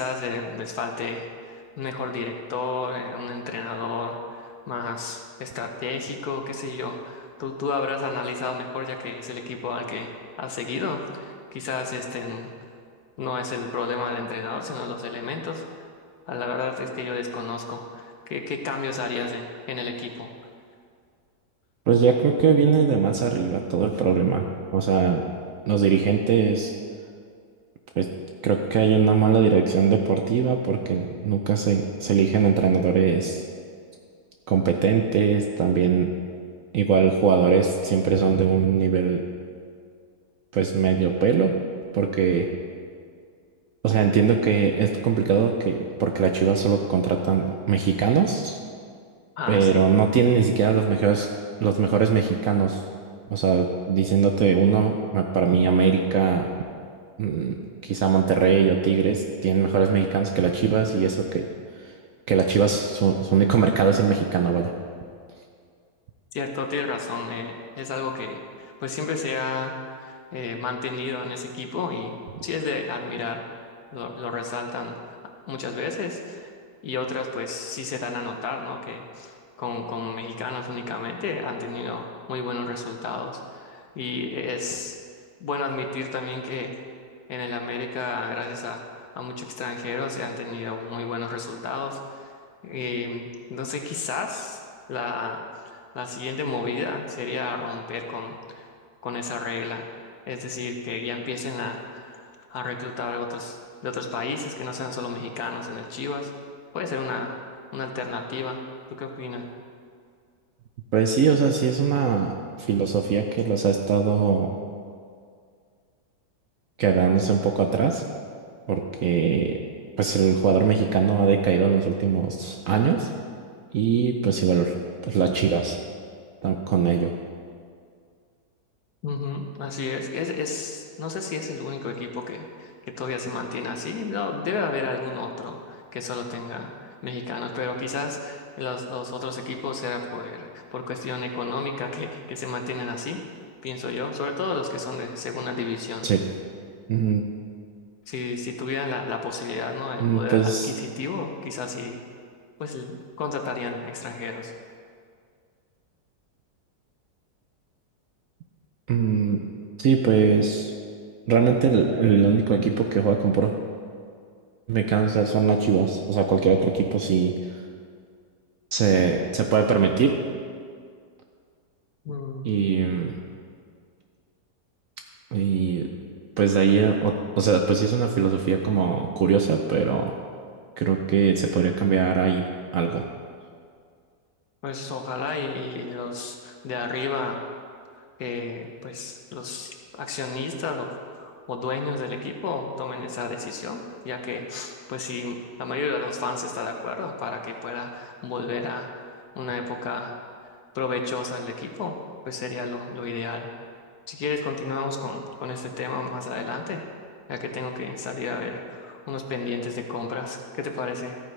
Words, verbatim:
eh, les falte un mejor director, eh, un entrenador más estratégico, qué sé yo. Tú, tú habrás analizado mejor, ya que es el equipo al que has seguido. Quizás este no es el problema del entrenador, sino los elementos. La verdad es que yo desconozco. ¿Qué, qué cambios harías en, en el equipo? Pues ya creo que viene de más arriba todo el problema. O sea, los dirigentes, pues creo que hay una mala dirección deportiva porque nunca se, se eligen entrenadores competentes. También igual jugadores siempre son de un nivel pues medio pelo, porque, o sea, entiendo que es complicado que porque las Chivas solo contratan mexicanos, Ah, sí. pero no tienen ni siquiera los mejores, los mejores mexicanos. O sea, diciéndote uno, para mí América, mm, quizá Monterrey o Tigres tienen mejores mexicanos que las Chivas, y eso que, que las Chivas, su, su único mercado es el mexicano, ¿vale? Cierto, tienes razón. eh, es algo que pues siempre se ha eh, mantenido en ese equipo, y sí es de admirar. Lo, lo resaltan muchas veces, y otras pues sí se dan a notar, ¿no? Que con, con mexicanos únicamente han tenido muy buenos resultados. Y es bueno admitir también que en el América, gracias a, a muchos extranjeros, se han tenido muy buenos resultados. Y no sé, quizás la, la siguiente movida sería romper con, con esa regla. Es decir, que ya empiecen a, a reclutar otros, de otros países, que no sean solo mexicanos en el Chivas. Puede ser una, una alternativa. ¿Tú qué opinas? Pues sí, o sea, sí es una filosofía que los ha estado quedándose un poco atrás, porque pues el jugador mexicano ha decaído en los últimos años, y pues igual pues las Chivas están con ello. Ujú, así es. Es, es- no sé si es el único equipo que, que todavía se mantiene así. No, debe haber algún otro que solo tenga mexicanos, pero quizás los, los otros equipos sean por, por cuestión económica que, que se mantienen así, pienso yo, sobre todo los que son de segunda división. Sí. Ujú. Si, si tuvieran la, la posibilidad, ¿no? El Mm, poder Pues adquisitivo, quizás sí, pues contratarían extranjeros. mm, sí, pues realmente el, el único equipo que juega con puro mexicanos son las Chivas. O sea, cualquier otro equipo sí se, se puede permitir. Mm, Y, y pues de ahí, o, o sea, pues sí es una filosofía como curiosa, pero creo que se podría cambiar ahí algo. Pues ojalá, y, y los de arriba, eh, pues los accionistas o, o dueños del equipo tomen esa decisión, ya que pues si la mayoría de los fans está de acuerdo para que pueda volver a una época provechosa del equipo, pues sería lo, lo ideal. Si quieres continuamos con, con este tema más adelante, ya que tengo que salir a ver unos pendientes de compras. ¿Qué te parece?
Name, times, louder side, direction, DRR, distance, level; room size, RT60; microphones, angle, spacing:
voice 1, 0.0-10.1 10.4-12.5 13.2-15.6 16.3-20.3 49.4-49.7 66.3-72.2 72.4-73.4 73.9-75.2 75.5-76.5 76.8-85.0 85.4-86.7 87.3-92.3 92.6-94.6 94.9-95.4 95.7-98.7 99.0-99.9 100.3-103.6 103.8-106.3 106.7-107.4 107.7-108.6 108.9-109.5 129.0-143.2 143.6-146.1 148.1-152.0 152.6-154.5 172.0-172.6 184.6-187.4 188.2-190.9 191.1-200.1 200.7-202.0 202.2-203.5 204.1-206.8 207.3-211.2, left 4 dB, 65° left, 4 dB, 1.3 m, -31 dB
voice 2, 21.9-24.4 24.7-25.2 25.7-26.7 28.0-28.1 28.4-33.4 34.5-36.1 36.7-39.2 40.5-41.5 41.9-42.5 43.8-48.6 49.5-51.3 51.6-52.8 53.3-56.5 57.2-57.6 57.8-61.5 62.3-64.7 110.9-114.6 116.8-118.0 118.7-119.6 120.0-123.1 123.7-124.7 125.1-125.8 126.4-127.1 146.0-146.2 146.9-147.2 150.0-150.7 158.9-159.5 159.8-160.7 161.3-163.5 164.7-167.6 168.7-170.2 172.4-173.2 175.3-175.9 176.4-180.2 180.8-182.4 182.7-183.0, right 6 dB, 65° right, 4 dB, 0.8 m, -21 dB
13.5 x 8.9 x 3.3 m, 2.1 s
omnidirectional pair, 1.8 m